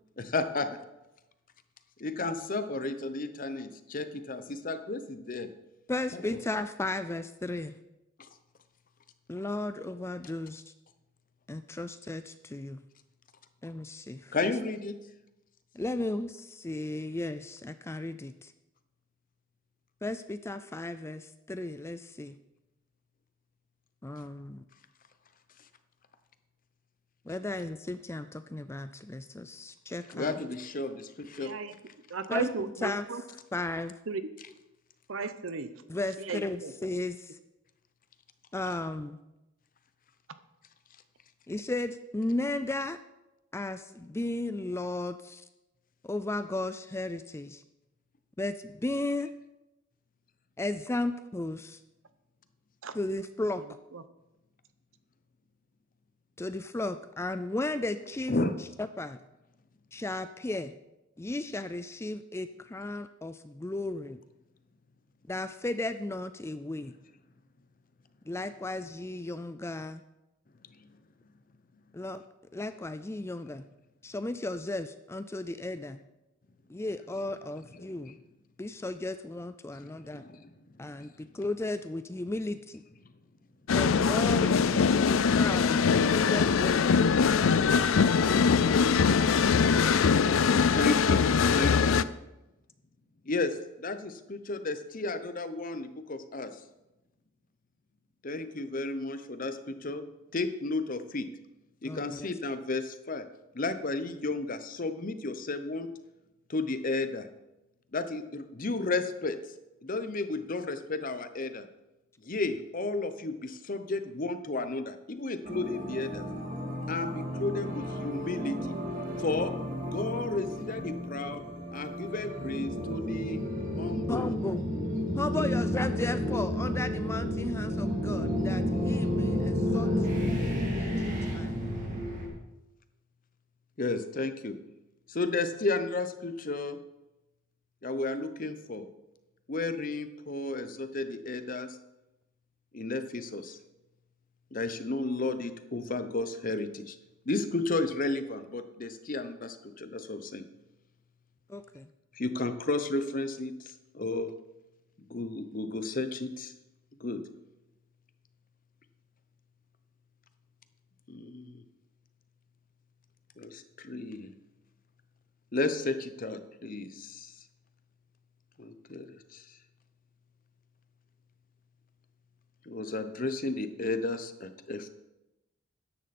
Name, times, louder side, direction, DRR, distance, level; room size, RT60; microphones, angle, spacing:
voice 1, 0.2-0.8 2.0-5.5 6.1-6.4 14.3-14.9 30.1-31.5 58.3-58.6 70.8-70.9 77.8-77.9 79.7-80.5 81.2-81.4 83.0-83.1 90.5-91.2 91.5-92.0 93.2-96.6 98.2-100.0 100.3-101.3 101.8-103.3 103.5-105.9 106.5-107.3 107.9-109.4 109.8-111.7 112.2-116.3 116.9-118.7 119.2-119.5 119.9-121.4 121.7-123.4 123.8-124.4 125.4-125.5 133.8-134.6 135.1-136.8 137.8-138.9 139.5-141.8 142.7-143.6 144.5-147.0 147.3-150.4 152.1-154.3 155.1-156.5 157.0-157.2 161.1-161.6 163.4-164.3 165.5-167.3 168.6-169.6 172.7-174.9, left 3 dB, 40° left, 10 dB, 0.8 m, -33 dB
voice 2, 5.9-7.7 9.3-10.7 11.5-12.8 13.6-14.5 15.7-18.5 20.0-22.4 24.0-24.6 27.3-30.4 32.3-32.5 32.8-33.0 33.5-33.9 35.9-37.4 38.5-39.2 41.5-43.0 43.5-45.4 46.0-47.6 48.4-49.3 50.6-51.8 53.0-53.6 56.4-58.4 59.0-59.2 59.9-60.7 61.2-64.2 65.3-66.9 68.3-70.0 71.9-72.2 72.5-73.7 74.0-76.0 76.7-78.1 78.6-80.2 80.8-82.8 83.7-87.7 88.3-88.8 101.8-102.3 124.1-124.6 125.2-130.3 130.8-131.6 151.5-151.9, left 2 dB, 15° left, 11 dB, 0.3 m, -35 dB
voice 3, 31.4-31.8 32.1-33.2 34.1-34.3 35.1-35.8 36.2-36.7 52.8-53.0 53.6-53.7 53.9-54.0, right 4 dB, 75° right, 12 dB, 0.8 m, -35 dB
sound 1, 83.7-92.0, left 5 dB, 80° left, 0.5 m, -23 dB
sound 2, 115.4-132.3, equal, 40° right, 3.0 m, -32 dB
13.5 x 10.0 x 4.2 m, 0.96 s
head